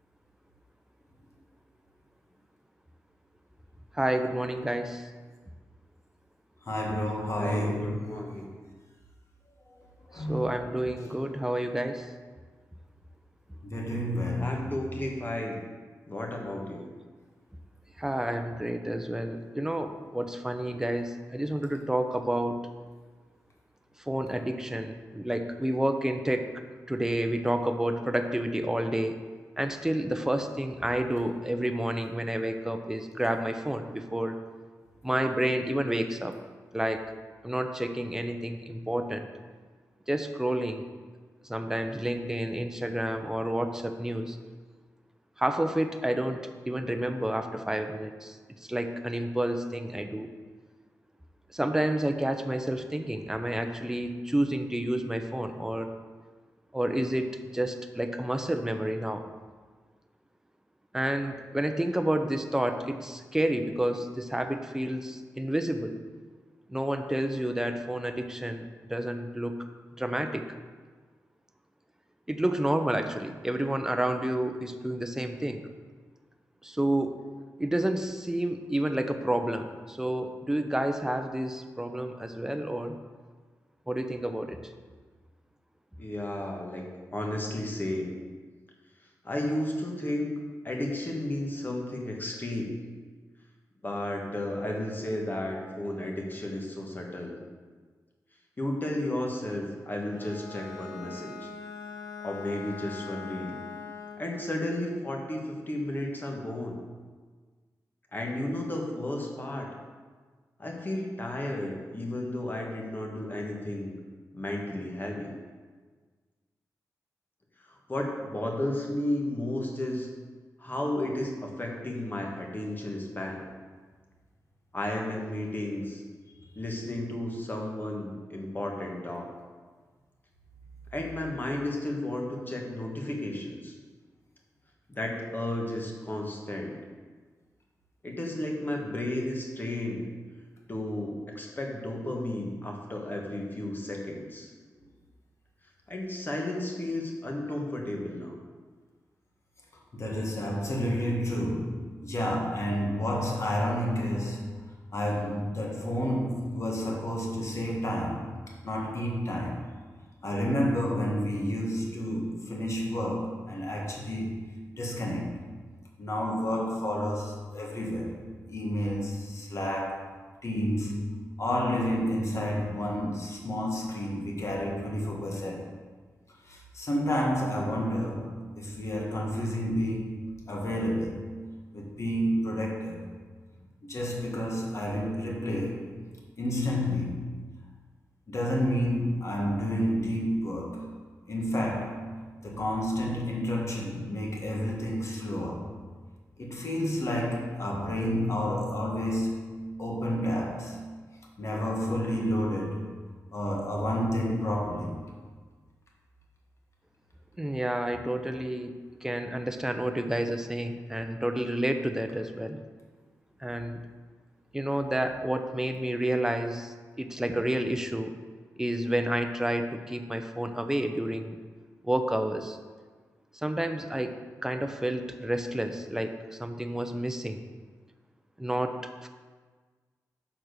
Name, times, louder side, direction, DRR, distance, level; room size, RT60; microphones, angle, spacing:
voice 1, 3.9-5.1 10.1-12.1 18.0-22.6 24.1-26.5 26.9-29.2 29.6-34.4 35.0-36.3 36.7-37.0 37.4-39.3 40.1-40.8 41.4-44.4 45.4-46.4 46.7-48.4 48.7-50.3 51.5-55.9 56.7-59.2 60.9-66.0 66.7-69.5 70.0-70.4 72.3-75.6 76.6-77.2 77.6-83.0 83.9-84.7 207.4-212.6 213.4-213.8 214.5-218.1 218.6-221.4 221.8-222.6 223.4-224.1 224.4-227.4 228.4-229.1, right 1 dB, 10° right, 6 dB, 0.7 m, -30 dB
voice 2, 6.6-8.2 10.1-10.5 13.6-14.7 149.9-154.5 154.9-158.3 158.6-159.6 160.2-165.3 166.0-168.2 168.5-170.1 170.4-171.0 171.4-175.7 176.5-181.3 181.7-183.0 183.8-185.8 186.4-187.2 188.3-190.9 191.3-192.1 192.4-195.7 196.4-200.8 201.4-202.8 203.3-205.0, equal, 50° left, -1 dB, 1.7 m, -30 dB
voice 3, 7.3-8.5 14.4-15.6 16.1-16.8 86.0-86.8 87.1-88.1 89.2-90.3 90.6-92.8 93.8-97.4 98.6-101.5 102.2-103.6 104.2-106.8 108.1-109.7 110.6-113.9 114.3-115.3 117.9-120.1 120.6-123.5 124.7-126.0 126.5-129.3 130.9-133.8 134.9-136.8 138.0-140.1 140.7-144.5 145.9-148.3, left 1 dB, 30° left, 0 dB, 1.6 m, -33 dB
Bowed string instrument, 100.1-104.4, left 5 dB, 85° left, 0.9 m, -42 dB
6.2 x 4.6 x 6.6 m, 1.5 s
cardioid pair, 60°, 6 cm